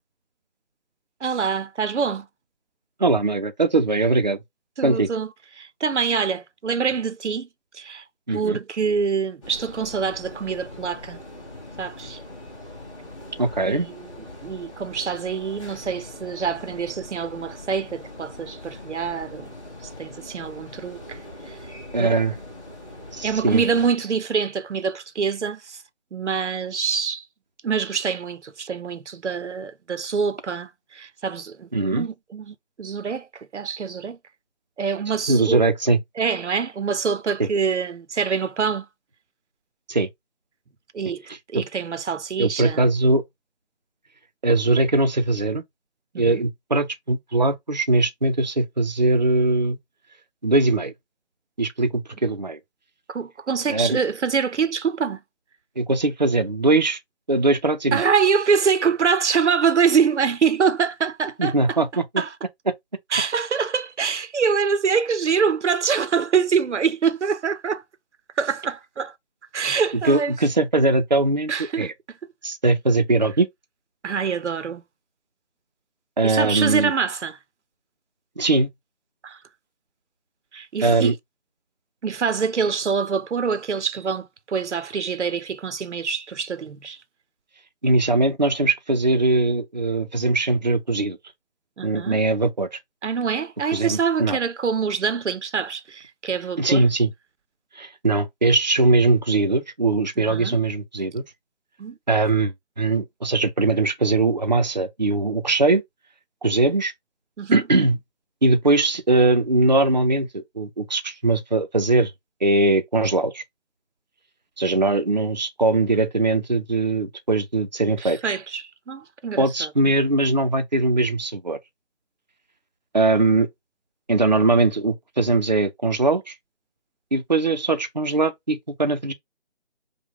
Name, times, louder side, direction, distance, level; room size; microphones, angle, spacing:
voice 1, 1.2-2.3 4.8-5.3 5.6-7.5 7.7-11.2 11.8-12.2 13.7-19.5 19.8-21.6 22.0-22.1 23.2-25.8 26.1-27.3 27.6-34.2 34.8-35.6 36.2-38.9 40.9-41.2 41.5-42.8 46.1-46.4 53.1-55.2 57.9-61.8 62.2-62.3 63.1-67.8 68.4-69.2 69.5-70.3 71.5-71.9 74.0-74.8 76.2-77.4 79.2-79.4 80.5-81.1 82.0-87.0 91.8-92.2 93.0-96.8 100.2-100.6 101.8-102.0 107.4-107.6 117.8-119.7, right 6 dB, 85° right, 0.6 m, -25 dB
voice 2, 3.0-4.4 4.8-5.1 8.3-8.6 13.4-13.9 21.9-22.3 23.1-23.6 31.7-32.1 35.3-36.0 37.4-37.5 39.9-40.1 41.3-41.6 42.4-43.2 44.4-45.6 46.2-49.8 50.4-50.9 51.6-52.6 53.7-54.0 55.8-57.0 57.3-58.1 61.4-62.1 70.0-71.5 71.8-71.9 72.4-73.5 76.2-76.9 78.4-78.7 80.8-81.1 87.8-91.2 91.8-92.8 93.7-94.4 96.6-97.1 97.8-101.2 102.1-105.8 106.4-106.9 107.5-108.0 108.4-112.1 112.4-113.4 114.6-118.4 119.4-121.6 122.9-123.5 124.1-126.3 127.1-129.1, right 2 dB, 40° right, 0.4 m, -21 dB
Ica Maxi frysdiskar, 9.4-23.9, left 1 dB, 30° left, 2.3 m, -41 dB
5.1 x 2.1 x 3.3 m
figure-of-eight pair, 165°, 34 cm